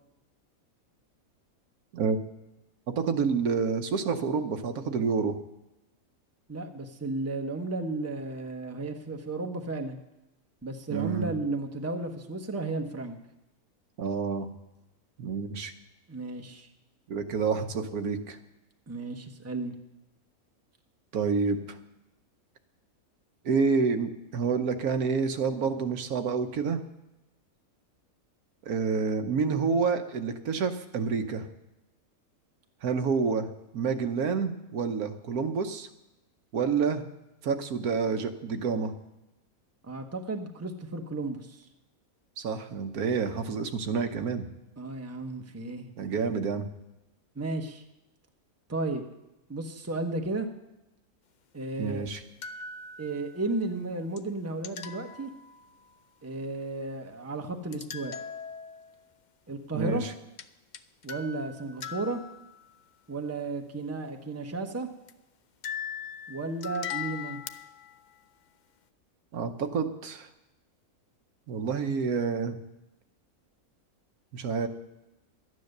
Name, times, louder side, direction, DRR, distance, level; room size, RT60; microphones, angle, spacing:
voice 1, 3.0-5.3 10.9-11.3 14.0-14.5 15.2-15.7 17.1-18.4 21.1-21.8 23.4-26.8 28.6-31.5 32.8-33.5 33.7-35.9 36.5-37.0 37.4-38.9 42.4-44.5 46.0-46.7 51.8-52.2 59.7-60.1 69.3-70.3 71.5-72.6 74.3-74.7, right 5 dB, 80° right, 7 dB, 1.4 m, -28 dB
voice 2, 6.5-10.0 10.6-13.2 16.1-16.7 18.9-19.7 39.8-41.6 44.8-45.9 47.3-47.8 48.7-49.0 49.5-50.5 51.5-52.0 53.0-55.3 56.2-58.1 59.5-60.0 61.0-62.2 63.1-64.9 66.3-67.4, right 2 dB, 10° right, 4 dB, 0.9 m, -33 dB
sound 1, 52.4-53.7 54.2-54.3 54.6-55.8 57.7-59.0 60.4-60.5 60.7-62.8 65.1-65.2 65.6-68.0, left 7 dB, 70° left, 0.4 m, -40 dB
12.5 x 9.6 x 6.6 m, 0.95 s
omnidirectional pair, 1.5 m